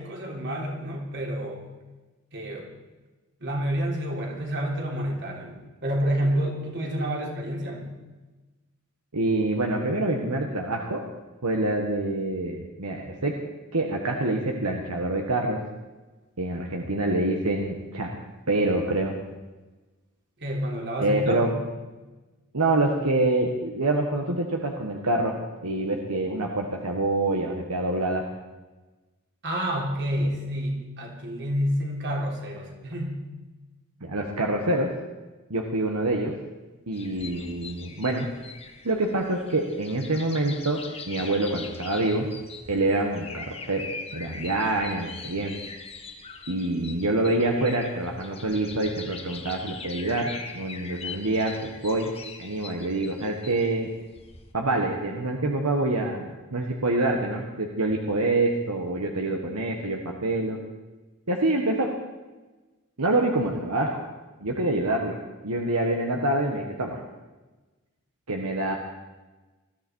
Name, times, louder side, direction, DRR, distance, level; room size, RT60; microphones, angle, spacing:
voice 1, 0.0-1.7 2.3-2.7 3.4-7.9 20.4-21.5 29.4-33.2, equal, 55° right, 0 dB, 3.6 m, -29 dB
voice 2, 9.1-11.0 11.4-13.3 13.7-15.6 16.4-18.1 18.5-19.1 21.0-21.5 22.5-25.3 25.6-28.2 34.0-34.9 35.5-36.3 36.9-38.3 38.8-40.8 41.1-42.3 42.7-43.8 44.1-45.5 46.5-50.3 50.5-52.1 52.4-53.9 54.5-60.6 61.3-61.9 63.0-64.0 64.4-65.2 65.4-67.0 68.3-68.8, right 2 dB, 80° right, 2 dB, 1.6 m, -26 dB
sound 1, 36.9-54.5, left 5 dB, 25° left, 1.5 m, -42 dB
20.5 x 14.5 x 4.7 m, 1.2 s
head